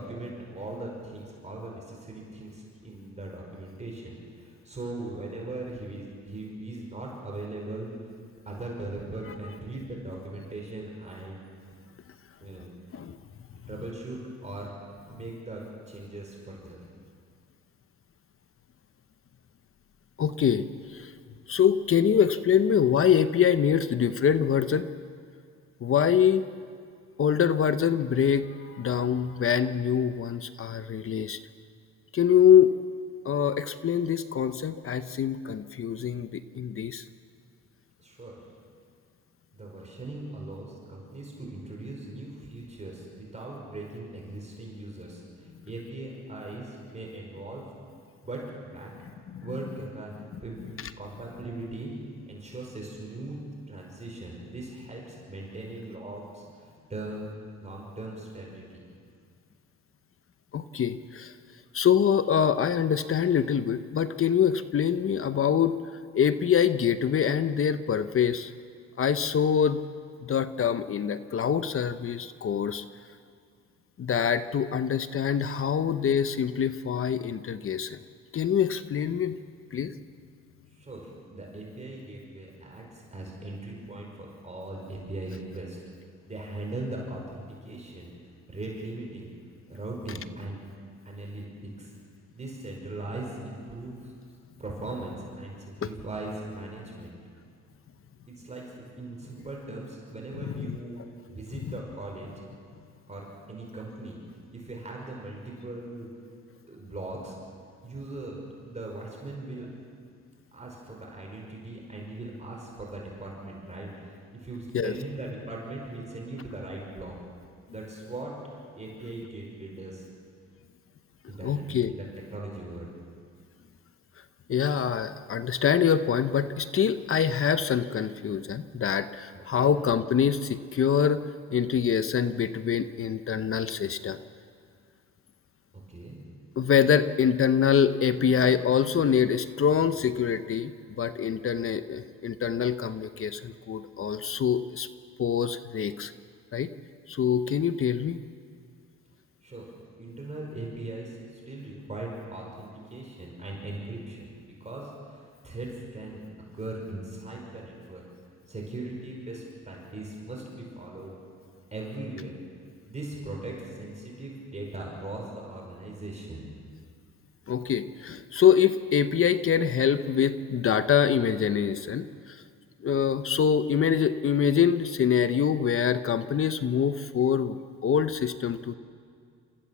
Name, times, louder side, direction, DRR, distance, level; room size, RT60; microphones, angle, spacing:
voice 1, 0.0-7.9 8.5-11.5 12.4-12.8 13.7-14.7 15.1-16.8 38.0-38.4 39.5-47.6 48.2-48.9 49.4-50.1 50.4-50.6 51.0-52.0 52.3-53.4 53.7-58.8 80.8-85.8 86.2-88.1 88.5-89.3 89.7-90.6 91.1-91.9 92.3-94.1 94.6-97.2 98.3-102.3 103.1-104.2 104.5-106.1 106.6-107.4 107.8-109.7 110.5-117.2 117.7-118.4 118.8-120.1 121.3-122.9 129.3-129.7 135.9-136.2 149.4-149.7 150.0-156.2 156.5-158.0 158.5-161.1 161.7-162.4 162.8-166.5, right 2 dB, 25° right, -1 dB, 5.3 m, -39 dB
voice 2, 20.2-21.1 21.5-24.9 25.8-26.4 27.2-28.5 28.7-31.4 32.1-32.7 33.2-37.0 49.3-49.5 60.5-61.3 61.7-65.8 66.1-68.5 69.0-69.8 70.2-72.8 74.0-78.0 78.3-79.4 79.7-79.9 100.4-100.8 101.6-101.7 114.7-114.9 121.4-121.9 124.5-134.2 136.6-140.7 141.0-144.9 145.2-146.1 146.5-146.7 147.1-148.2 167.5-172.4 172.8-178.7, left 8 dB, 45° left, 12 dB, 0.8 m, -25 dB
28.0 x 15.0 x 7.3 m, 2.2 s
cardioid pair, 90°, 30 cm